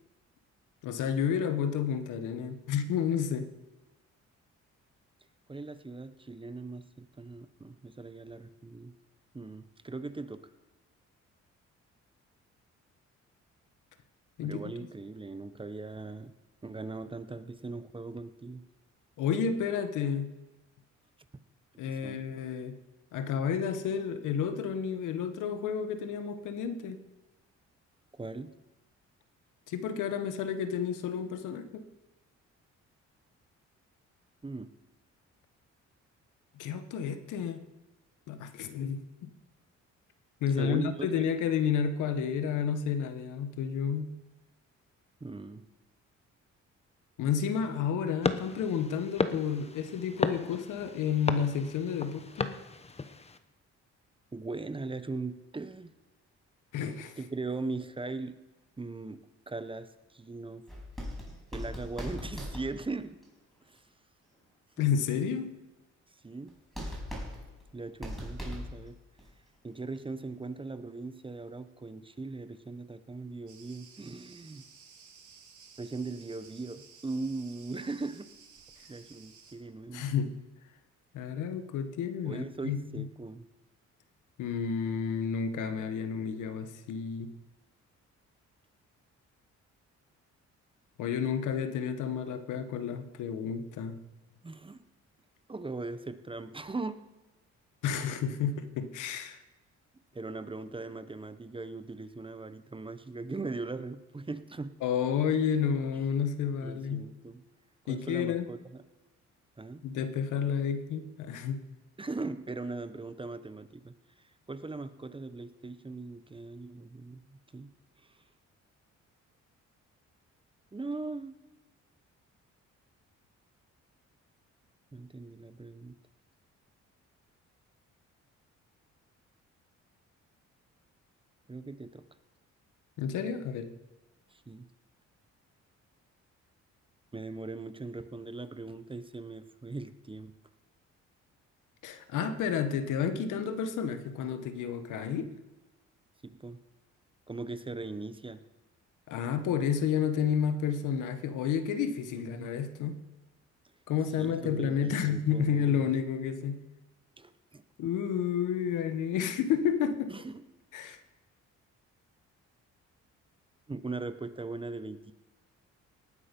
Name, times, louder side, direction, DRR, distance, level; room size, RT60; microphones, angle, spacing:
voice 1, 0.8-3.5 14.4-14.7 19.2-20.3 21.8-22.7 23.1-27.0 29.7-31.8 36.5-37.6 38.3-39.3 40.4-44.2 47.2-52.6 56.7-57.2 64.8-65.6 79.9-80.3 81.1-83.0 84.4-87.3 91.0-94.0 97.8-99.4 104.8-107.0 107.9-108.5 109.8-111.6 133.0-133.7 141.8-145.3 149.1-153.0 153.9-156.6 157.8-160.1 160.7-161.0, left 7 dB, 85° left, 10 dB, 1.3 m, -31 dB
voice 2, 5.5-8.9 9.3-10.5 14.4-16.3 16.6-18.6 22.0-22.2 28.1-28.5 34.4-34.7 40.6-41.3 45.2-45.6 54.3-55.9 57.2-58.4 58.8-60.7 61.5-63.2 63.7-63.8 64.8-64.9 66.2-67.0 67.7-69.0 69.6-74.6 75.8-78.3 78.9-80.1 82.2-83.4 94.4-94.8 95.5-97.0 100.1-104.7 106.6-107.4 107.8-108.8 109.6-109.8 112.0-113.9 114.5-117.7 120.7-121.3 124.9-125.9 131.5-132.0 134.5-134.7 137.1-140.3 146.3-146.6 147.3-148.4 152.2-152.5 154.2-155.9 157.2-157.6 160.1-160.3 163.7-165.1, right 3 dB, 15° right, 12 dB, 0.8 m, -39 dB
sound 1, 48.2-53.4, left 3 dB, 20° left, 0.9 m, -35 dB
sound 2, 60.7-63.2 66.5-66.6 66.7-68.9 69.2-69.3, left 1 dB, ahead, 5.2 m, -39 dB
Cricket, 73.5-79.5, right 6 dB, 75° right, 3.9 m, -55 dB
18.5 x 8.7 x 5.3 m, 1.1 s
cardioid pair, 90°, 30 cm